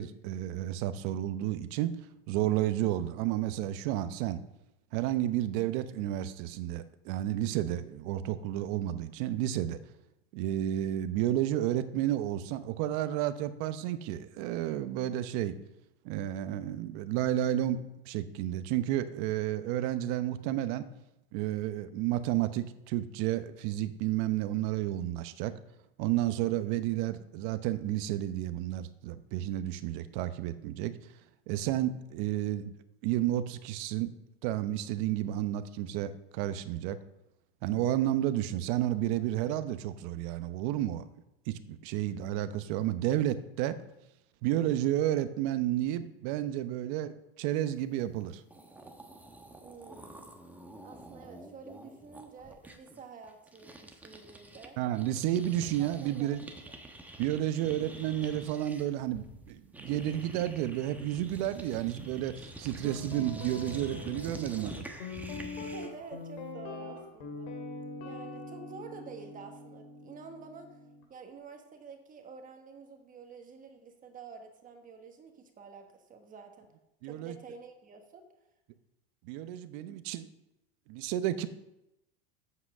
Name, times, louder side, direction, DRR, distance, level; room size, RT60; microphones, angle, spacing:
voice 1, 0.0-1.9 2.3-4.4 4.9-9.8 10.3-15.5 16.0-20.9 21.3-25.5 26.0-30.9 31.5-32.7 33.0-34.1 34.4-37.0 37.6-41.0 41.5-43.8 44.4-48.4 54.8-56.4 57.2-64.7 77.0-77.3 79.3-80.3 80.9-81.5, right 13 dB, 55° right, 12 dB, 0.8 m, -31 dB
sound 1, 48.2-48.3 48.5-54.7 54.9-66.0, right 2 dB, 5° right, 1.0 m, -47 dB
voice 2, 49.6-50.3 50.8-54.8 55.6-56.4 56.7-56.8 64.4-64.8 65.4-67.5 68.0-70.8 71.1-76.7 77.0-78.3, right 5 dB, 25° right, 5 dB, 1.3 m, -49 dB
Guitar, 62.8-71.0, left 3 dB, 80° left, 2.4 m, -43 dB
7.7 x 6.0 x 7.2 m, 0.90 s
supercardioid pair, 125°, 30 cm